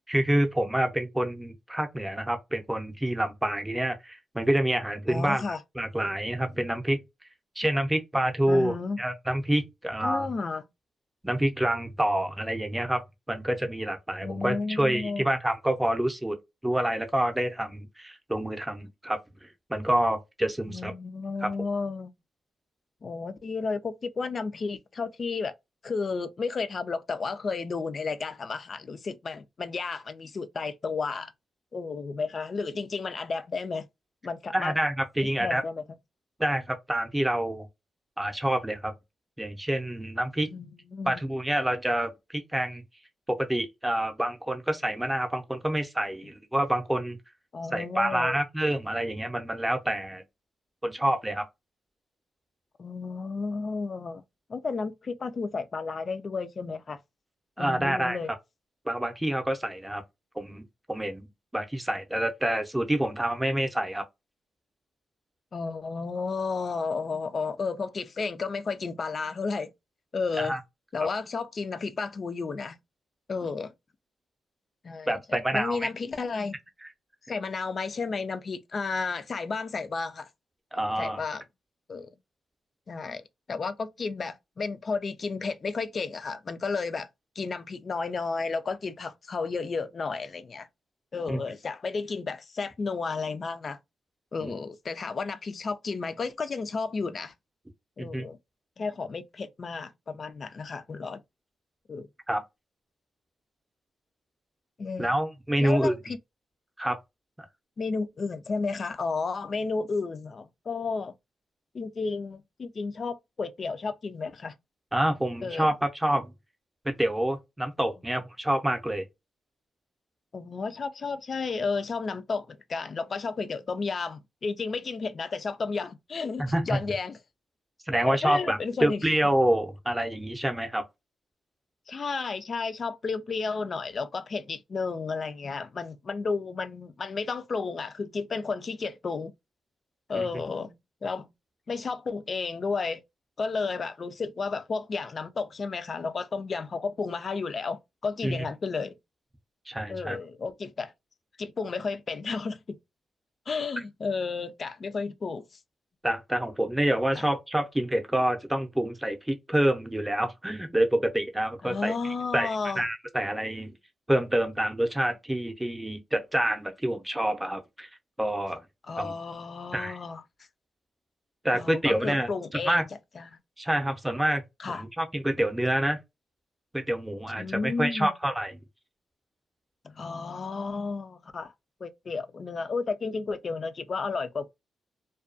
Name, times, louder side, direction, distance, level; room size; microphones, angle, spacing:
voice 1, 0.1-5.4 5.8-7.0 7.6-10.3 11.2-13.0 13.3-16.4 16.6-20.9 21.4-21.5 34.5-35.6 36.4-37.7 38.2-38.9 39.4-40.5 41.1-42.8 43.3-47.2 47.7-50.2 50.8-51.5 57.6-58.2 58.9-60.0 60.4-61.3 61.5-64.0 70.4-70.6 75.1-75.9 80.7-81.2 91.3-91.4 94.4-94.6 98.0-98.2 102.3-102.4 105.0-105.9 106.8-107.0 114.9-116.3 116.8-119.1 126.4-126.8 127.9-130.8 140.1-140.3 148.2-148.4 149.7-150.2 156.0-161.9 162.3-162.5 162.8-163.8 164.1-167.9 168.2-168.6 169.0-169.1 169.7-170.0 171.4-172.3 172.7-172.8 173.6-174.4 174.7-176.0 176.7-178.5, right 1 dB, 10° right, 0.6 m, -27 dB
voice 2, 5.1-5.6 8.5-9.0 10.0-10.7 14.2-15.3 20.7-22.1 23.0-25.5 25.8-31.3 31.7-33.9 34.2-34.7 35.2-35.8 40.5-41.2 47.5-48.4 52.8-54.2 54.5-57.0 57.6-58.3 65.5-69.7 70.1-70.6 70.9-72.8 73.3-73.7 74.8-75.2 75.5-76.5 77.3-80.3 81.0-81.4 81.9-82.1 82.9-83.2 83.5-87.1 87.4-90.7 91.1-93.8 94.3-97.3 98.0-98.4 98.8-101.2 101.9-102.1 104.8-105.1 105.6-106.2 107.8-111.1 111.7-114.5 115.4-115.7 120.3-127.2 128.0-129.1 131.9-139.3 140.1-140.8 141.0-141.3 141.7-143.0 143.4-149.0 149.9-150.9 151.4-152.8 153.5-155.4 157.1-157.2 161.6-162.9 168.9-170.2 171.5-172.9 173.2-173.3 174.6-174.8 177.4-178.1 179.8-181.5 181.8-184.5, left 4 dB, 50° left, 0.4 m, -32 dB
2.3 x 2.2 x 2.5 m
cardioid pair, 75°, 0 cm